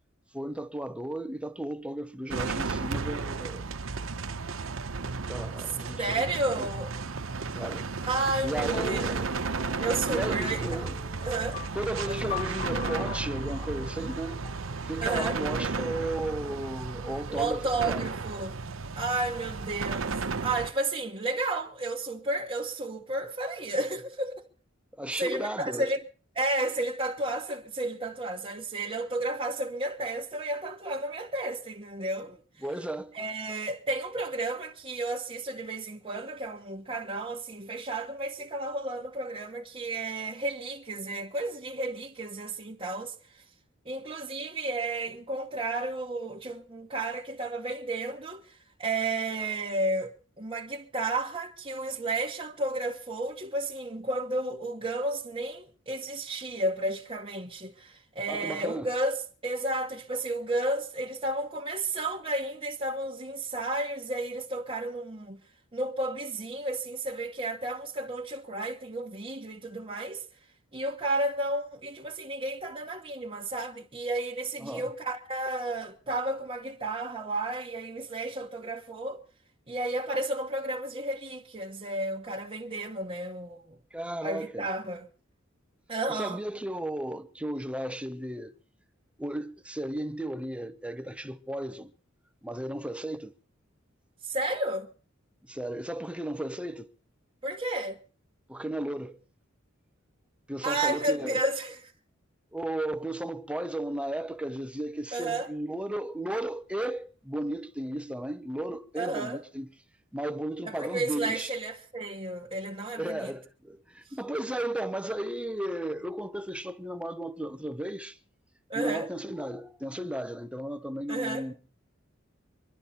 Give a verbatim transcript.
foi um tatuador e tatuou o autógrafo do Geralt em cima da... da... Sério? Sério? Ai, meu Deus. Eu sou muito... Toda vez que ela usa um recorte, alguma coisa assim, né? Tem que ela mostra o, o autógrafo. O autógrafo. Ai, meu Deus. Ai, tipo assim, legal. Eu super, eu super faria. Achei nada. Se ele, é, se ele tatuasse, se ele tatuasse, olha, se ele autografasse a minha testa, eu ia tatuar na minha testa, entendeu? Pois é. É, tem um programa que eu assisto de vez em quando, que é um canal assim fechado, mas fica lá rolando um programa que é relíquias, é coisas de relíquias e assim e tal. Inclusive, é, encontraram tinha um cara que estava vendendo é, uma guitarra que o Slash autografou, tipo assim, quando o Guns nem existia praticamente. É, o Guns, exato, tipo assim, o Guns, eles estavam começando ainda, estavam os ensaios, e aí eles tocaram num, num pubzinho, assim, você vê que até a música Don't You Cry tem o vídeo e tudo mais, e o cara não, e tipo assim, ninguém tá dando a mínima, sabe? E aí nesse ah. dia o cara tava com uma guitarra lá, e aí o Slash autografou, e aí apareceu no programa de relíquias, é, o cara vendendo, né, o, a guitarra. Eu sabia que o, que o Slash ele, o, seria, em teoria, é guitarrista do Poison, mas ele não foi aceito. Sério? Sério. E sabe por que ele não foi aceito? Por quê? Porque não é louro. Ai, meu Deus. O pessoal no Poison, na época, dizia que ser uhum. louro, louro e bonito, tem isso também, louro e uhum. bonito, tem, mas bonito no é padrão deles. Porque o Slash ele é feio, ele não é bonito. É, Pois é, então, mas aí eu contei essa história com minha namorada outra, outra vez, e uhum. ela tem a sua idade, tem a sua idade, né? Então ela também não, uhum.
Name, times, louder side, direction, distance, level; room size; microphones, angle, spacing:
voice 1, 0.3-3.7 5.3-6.3 6.6-6.7 7.5-7.9 8.4-9.3 10.1-11.0 11.7-14.5 14.8-18.1 24.9-25.9 32.6-33.2 58.3-58.9 74.6-74.9 83.9-84.7 86.1-88.6 89.2-91.9 92.4-93.3 95.4-96.9 98.5-99.2 100.5-101.4 102.5-109.7 110.1-111.5 112.9-118.2 118.7-121.5, right 1 dB, 5° right, 0.8 m, -34 dB
sound 1, 2.3-20.7, right 4 dB, 85° right, 0.9 m, -33 dB
voice 2, 6.0-6.9 8.0-9.3 9.8-10.9 11.2-11.6 12.1-12.4 15.0-15.4 17.3-18.6 18.9-24.4 25.2-26.0 26.3-32.6 33.1-43.4 43.8-65.4 65.7-70.2 70.7-79.2 79.7-83.8 84.2-85.1 85.9-86.4 94.2-94.9 97.4-98.0 100.6-101.8 105.1-105.5 108.9-109.4 110.6-113.3 118.7-119.1 121.1-121.4, right 2 dB, 25° right, 1.4 m, -32 dB
sound 2, 8.7-16.3, left 7 dB, 30° left, 0.7 m, -43 dB
25.0 x 11.5 x 4.3 m
head